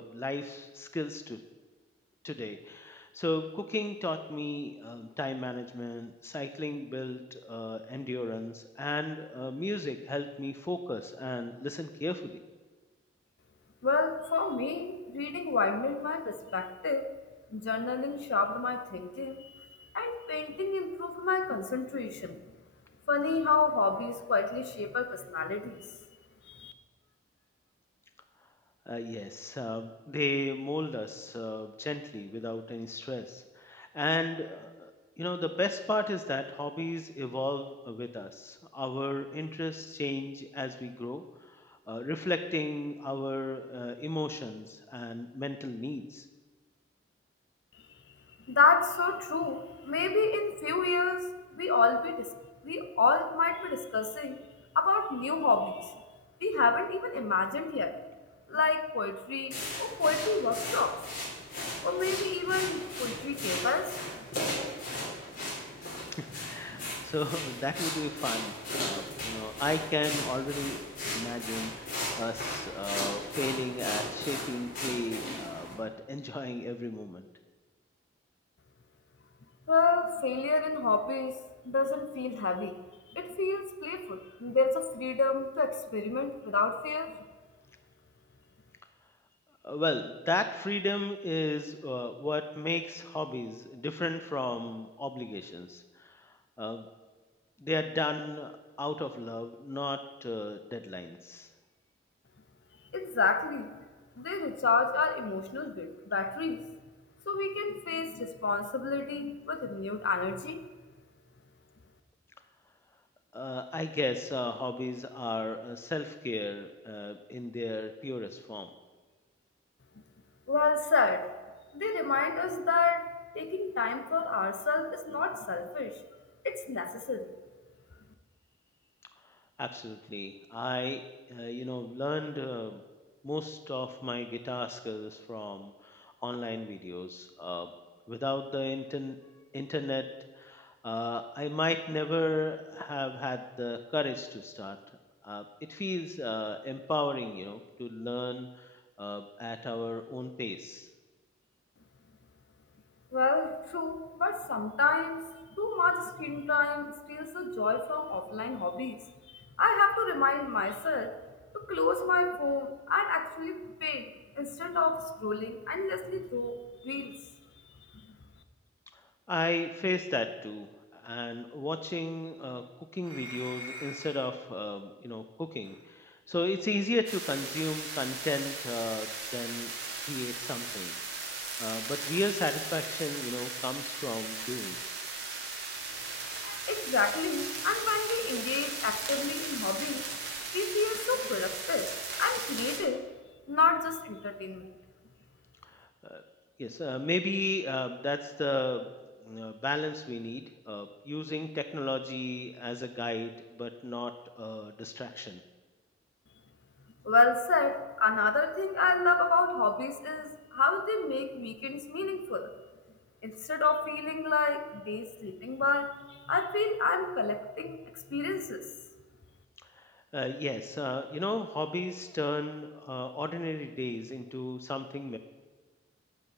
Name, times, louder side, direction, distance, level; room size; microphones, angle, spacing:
voice 1, 0.0-1.4 2.2-12.4 28.9-34.9 35.2-46.3 66.1-70.8 71.1-77.3 89.6-96.9 97.6-101.5 113.3-118.7 129.6-131.0 131.3-132.8 133.2-137.7 138.1-139.2 139.5-140.0 140.4-144.8 145.2-150.9 169.3-170.7 170.9-179.7 180.0-180.9 181.3-184.8 195.6-196.2 196.6-198.9 199.2-205.4 219.7-225.2, left 2 dB, 15° left, 0.4 m, -35 dB
voice 2, 13.8-17.1 17.5-19.7 19.9-22.4 23.1-25.9 26.5-26.7 48.5-52.3 52.6-54.4 54.7-55.9 56.4-58.0 58.5-61.0 61.8-64.0 79.7-81.4 81.6-82.8 83.1-87.2 102.9-103.7 104.2-106.6 107.3-110.6 120.5-121.3 121.7-125.9 126.4-127.3 153.1-155.2 155.6-159.0 159.6-161.1 161.5-164.1 164.4-167.2 186.4-190.0 190.5-191.9 192.2-193.1 193.5-194.7 207.0-212.5 213.2-217.8 218.1-218.6, left 4 dB, 70° left, 0.6 m, -29 dB
sound 1, 59.5-75.7, left 1 dB, 45° left, 2.6 m, -37 dB
sound 2, 173.0-174.3 175.6-175.8 176.7-176.9, equal, 25° right, 2.0 m, -43 dB
sound 3, 177.0-192.8, right 3 dB, 60° right, 1.9 m, -38 dB
7.8 x 5.5 x 7.7 m
head